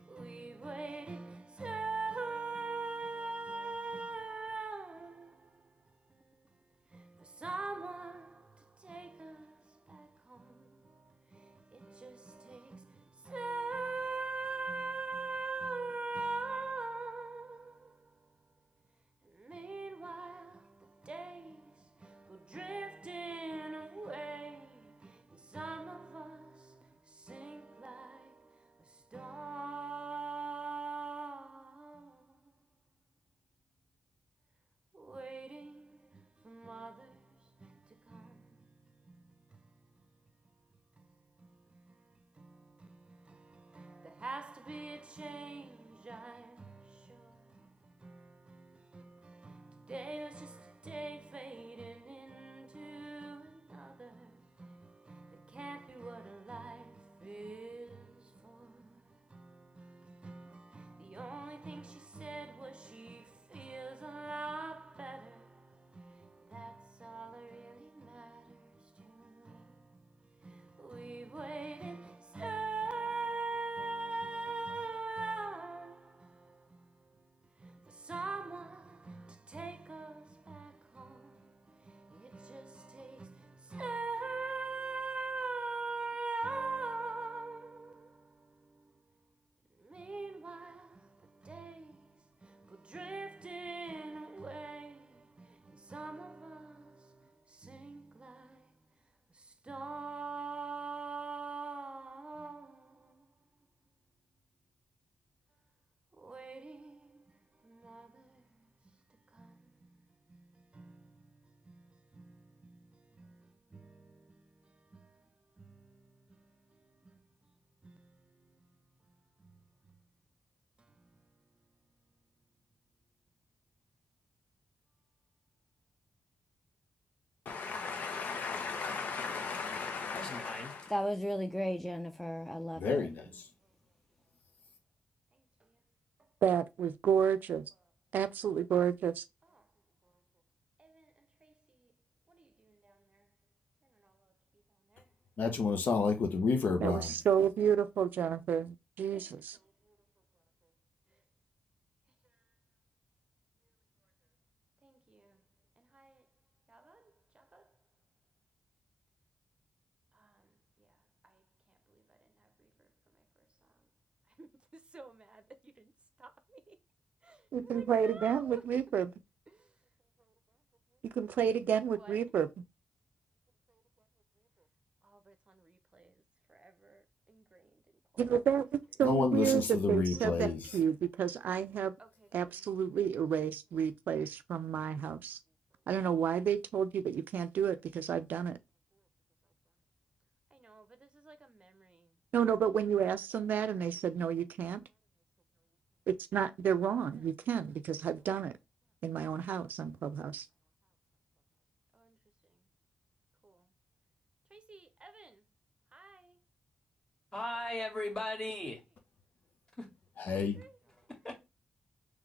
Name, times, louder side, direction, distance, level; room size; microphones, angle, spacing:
voice 1, 0.0-18.4 19.2-32.6 34.9-40.1 41.0-41.1 41.4-89.0 89.8-98.8 99.3-103.3 106.2-109.0 109.3-110.0 110.3-115.3 115.6-117.2 117.8-118.8 119.4-119.6 119.8-120.0 120.8-121.5 132.8-132.9 135.3-135.5 139.6-139.7 140.8-141.9 142.3-143.2 143.9-144.3 144.9-145.1 149.1-149.3 154.8-155.4 155.8-156.2 156.7-157.7 160.1-160.4 161.2-161.4 161.9-162.7 164.4-165.9 166.2-166.8 167.2-168.6 169.5-169.7 171.9-172.2 173.7-173.8 175.0-176.1 176.5-177.8 180.4-180.5 182.0-182.5 190.5-192.1 193.8-193.9 196.9-197.0 201.9-202.2 203.4-203.6 204.5-205.4 205.9-206.4 210.6-210.7, right 3 dB, 35° right, 0.7 m, -44 dB
voice 2, 127.5-130.9 132.8-133.5 145.4-147.1 179.0-180.8 210.2-210.6, left 4 dB, 75° left, 0.9 m, -32 dB
voice 3, 130.1-130.7 207.3-208.8 209.8-209.9 211.2-211.4, left 1 dB, 20° left, 2.1 m, -38 dB
voice 4, 130.9-133.1, equal, 5° left, 0.6 m, -35 dB
voice 5, 136.4-137.7 138.1-139.2 146.8-149.6 167.5-169.1 171.0-172.6 178.2-178.7 179.0-181.9 182.3-185.4 185.9-188.6 192.3-194.8 196.1-198.5 199.0-200.5, right 8 dB, 80° right, 0.3 m, -31 dB
3.8 x 3.2 x 3.2 m
cardioid pair, 50°, 3 cm